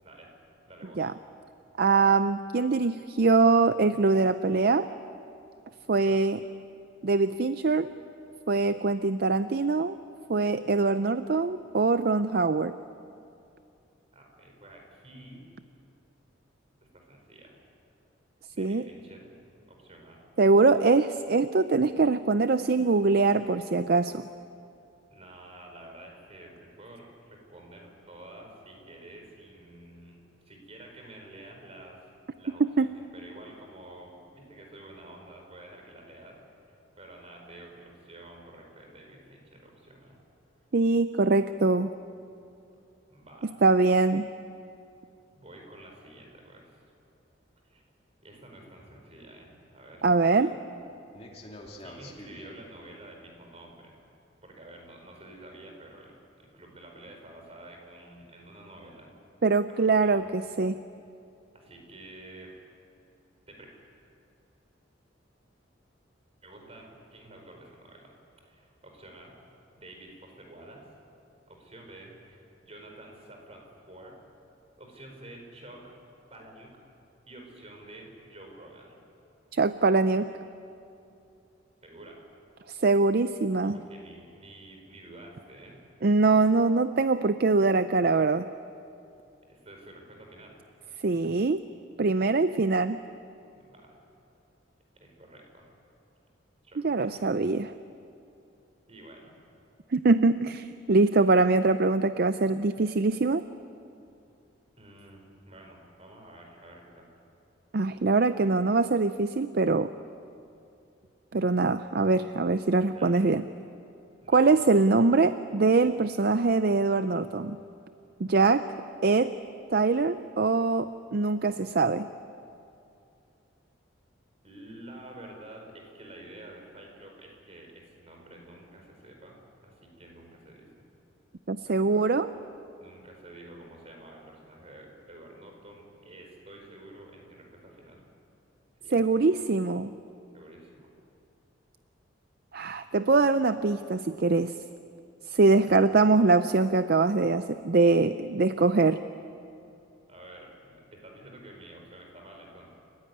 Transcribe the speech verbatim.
Ya. Am, ¿quién dirigió El Club de la Pelea? ¿Fue David Fincher? ¿Fue Quentin Tarantino? ¿Fue Edward Norton o Ron Howard? Ok, pues aquí está sencilla. Sí. Fincher, opción A. ¿Seguro? Es esto, tenés que responderlo sin googlear por si acaso. No, la verdad es que te puedo responder todas si querés, sin siquiera que me leas las, las opciones, pero igual como viste que soy buena onda, voy a dejar que las leas. Pero nada, te digo que la opción correcta es David Fincher, opción A. Sí, correcto. Va, Está bien. voy con la siguiente, pues. Esta no es tan sencilla, ¿eh? A ver. A ver. Nixon oh ¿Quién sounds stupid. escribió la novela del mismo nombre? Porque, a ver, no, no sé si sabía, pero el, el Club de la Pelea está basada en, un- en una novela. Pero claro que sí. Así que te pre- preguntan quién es el autor de esta novela. Opción A, David Foster Wallace. Opción B, Jonathan Safran Foer. Opción C, Chuck Palahniuk. Y opción D, Joe Rogan. Chuck Palahniuk. ¿Segura? Segurísima. Así que ni, ni, ni dudaste, ¿eh? No, no, no tengo por qué dudar acá, la verdad. ¿Esta es su respuesta final? Sí, primera y final. Va, es correcto. Chuck Ya lo Palahniuk. sabía. Y bueno, Listo para mi otra pregunta que va a ser dificilísima. mm, bueno, vamos a ver, a ver qué tal. Ay, la verdad que no, no va a ser difícil, pero, pero nada, a ver, a ver si la respondes bien. ¿Cuál es el nombre del personaje de Edward Norton? ¿Jack, Ed, Tyler o nunca se sabe? La verdad es que la idea de Fight Club es que ese nombre nunca se sepa, así que nunca se dice. ¿Estás seguro? Nunca se dijo cómo se llamaba el personaje de Edward Norton. Estoy seguro, es mi respuesta final. Y Segurísimo. segurísimo. Te puedo dar una pista si querés. Si descartamos la opción que acabas de, hacer- de, de escoger. A ver, estás diciendo que mi opción está mal entonces.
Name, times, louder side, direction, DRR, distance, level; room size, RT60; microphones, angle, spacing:
voice 1, 0.6-1.1 14.1-15.4 16.9-17.5 18.5-19.3 19.7-20.2 25.1-32.1 32.4-36.4 37.0-40.2 43.1-43.5 45.3-46.8 47.6-47.8 48.2-50.6 51.8-54.0 54.4-59.1 59.8-60.3 61.5-62.5 63.5-63.7 66.4-68.1 68.4-69.3 69.7-70.9 71.5-74.2 74.8-75.9 76.3-76.7 77.3-79.0 81.8-82.2 83.6-85.8 89.5-90.6 93.5-94.0 94.9-95.7 96.6-97.2 98.9-99.3 101.0-101.1 104.8-107.1 112.8-113.2 114.2-114.5 124.4-130.8 131.6-132.0 132.8-138.0 138.8-139.4 140.3-140.9 150.1-152.8, right 1 dB, 30° right, 2 dB, 4.9 m, -49 dB
voice 2, 1.8-4.9 5.9-6.4 7.0-7.9 8.5-10.0 10.3-12.7 18.6-18.8 20.4-24.2 32.8-32.9 40.7-41.9 43.6-44.3 50.0-50.5 59.4-60.8 79.5-80.3 82.7-83.8 86.0-88.4 91.0-91.6 92.0-93.0 96.8-97.7 99.9-103.4 107.7-109.9 111.3-113.4 114.3-117.6 118.2-118.7 119.0-119.3 119.7-122.1 131.5-132.3 138.9-139.9 142.5-144.5 145.3-149.0, right 3 dB, 50° right, 12 dB, 0.5 m, -23 dB
sound 1, 48.8-49.3 51.1-52.6, left 1 dB, 30° left, 2.5 m, -46 dB
29.5 x 15.5 x 9.6 m, 2.6 s
head